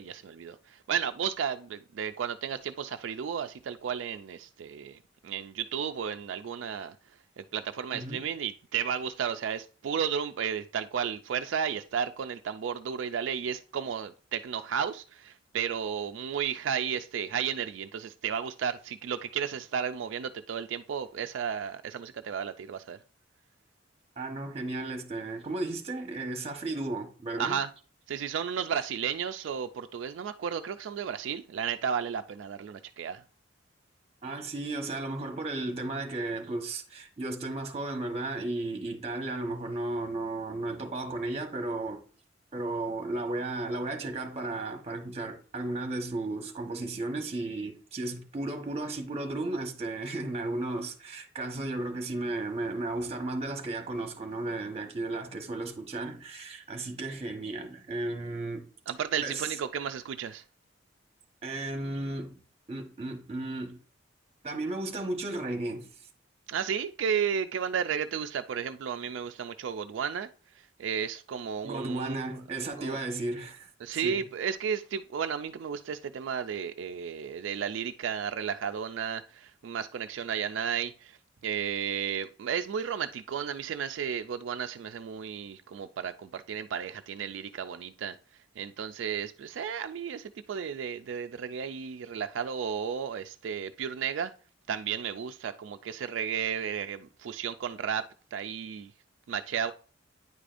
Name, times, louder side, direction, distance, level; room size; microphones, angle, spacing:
voice 1, 0.0-5.0 5.2-6.9 7.4-23.0 27.4-27.7 28.1-33.2 58.9-60.4 66.5-70.3 70.8-72.2 72.8-73.0 73.8-81.2 81.4-88.2 88.6-94.3 94.7-98.0 98.3-98.9 99.3-99.7, right 7 dB, 80° right, 0.4 m, -33 dB
voice 2, 7.9-8.3 24.2-27.6 34.2-42.0 42.5-58.7 59.2-59.6 61.4-62.4 62.7-63.8 64.4-65.9 71.6-74.2, right 2 dB, 35° right, 1.1 m, -34 dB
9.4 x 4.9 x 2.5 m
head